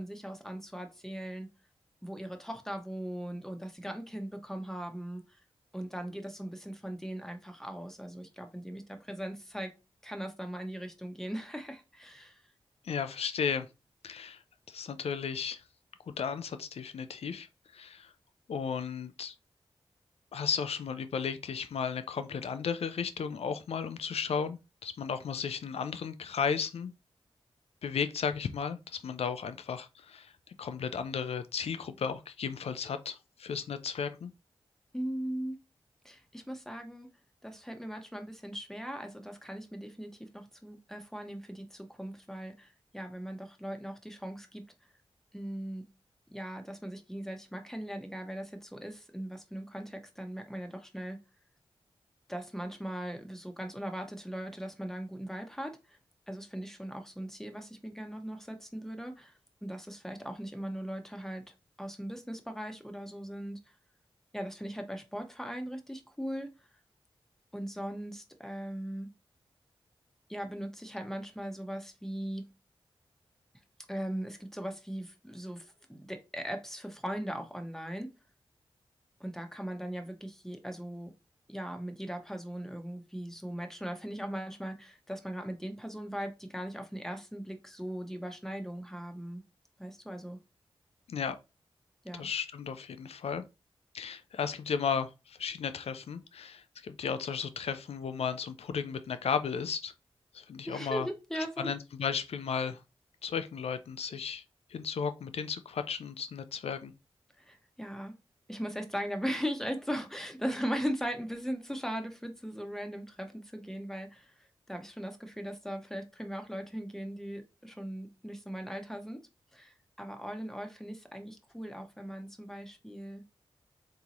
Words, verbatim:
sich aus an zu erzählen, wo ihre Tochter wohnt und dass sie gerade ein Kind bekommen haben. Und dann geht das so ein bisschen von denen einfach aus. Also ich glaube, indem ich da Präsenz zeige, kann das dann mal in die Richtung gehen. Ja, verstehe. Das ist natürlich ein guter Ansatz, definitiv. Und hast du auch schon mal überlegt, dich mal eine komplett andere Richtung auch mal umzuschauen? Dass man auch mal sich in anderen Kreisen bewegt, sage ich mal, dass man da auch einfach eine komplett andere Zielgruppe auch gegebenenfalls hat fürs Netzwerken. Mm, Ich muss sagen, das fällt mir manchmal ein bisschen schwer. Also das kann ich mir definitiv noch zu, äh, vornehmen für die Zukunft, weil ja, wenn man doch Leuten auch die Chance gibt, mh, ja, dass man sich gegenseitig mal kennenlernt, egal wer das jetzt so ist, in was für einem Kontext, dann merkt man ja doch schnell, dass manchmal so ganz unerwartete Leute, dass man da einen guten Vibe hat. Also das finde ich schon auch so ein Ziel, was ich mir gerne noch, noch setzen würde. Und dass es vielleicht auch nicht immer nur Leute halt aus dem Businessbereich oder so sind. Ja, das finde ich halt bei Sportvereinen richtig cool. Und sonst, ähm, ja, benutze ich halt manchmal sowas wie, ähm, es gibt sowas wie so F- de- Apps für Freunde auch online. Und da kann man dann ja wirklich, je, also ja, mit jeder Person irgendwie so matchen. Und da finde ich auch manchmal, dass man gerade mit den Personen vibet, die gar nicht auf den ersten Blick so die Überschneidung haben. Weißt du, also, Ja, das ja. stimmt auf jeden Fall. Ja, es gibt ja mal verschiedene Treffen. Es gibt ja auch zum Beispiel so Treffen, wo man so ein Pudding mit einer Gabel isst. Das finde ich auch mal Ja, so. spannend, zum Beispiel mal mit solchen Leuten sich hinzuhocken, mit denen zu quatschen und zu netzwerken. Ja, ich muss echt sagen, da bin ich echt so, dass mir meine Zeit ein bisschen zu schade für zu so random Treffen zu gehen, weil da habe ich schon das Gefühl, dass da vielleicht primär auch Leute hingehen, die schon nicht so mein Alter sind. Aber all in all finde ich es eigentlich cool, auch wenn man zum Beispiel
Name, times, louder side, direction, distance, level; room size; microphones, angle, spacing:
voice 1, 0.0-1.5 2.0-5.4 5.7-9.7 10.0-12.4 34.9-35.6 36.0-37.1 37.4-44.6 45.3-45.9 46.3-51.2 52.3-56.0 56.3-59.3 59.6-63.6 64.3-66.7 67.5-69.1 70.3-72.5 73.9-78.1 79.2-81.1 81.5-89.4 89.8-90.4 92.0-92.3 100.7-101.7 107.4-108.2 108.5-114.3 114.7-119.2 119.5-123.2, equal, 5° left, 0.9 m, -39 dB
voice 2, 12.8-13.7 14.0-14.4 14.7-15.6 16.0-17.5 17.7-18.1 18.5-19.3 20.3-26.9 27.8-30.3 30.6-34.3 91.1-91.4 92.1-93.4 93.9-99.9 100.3-101.1 101.6-102.8 103.2-104.4 104.7-106.9, left 6 dB, 80° left, 0.4 m, -34 dB
3.7 x 2.8 x 2.9 m
cardioid pair, 45°, 10 cm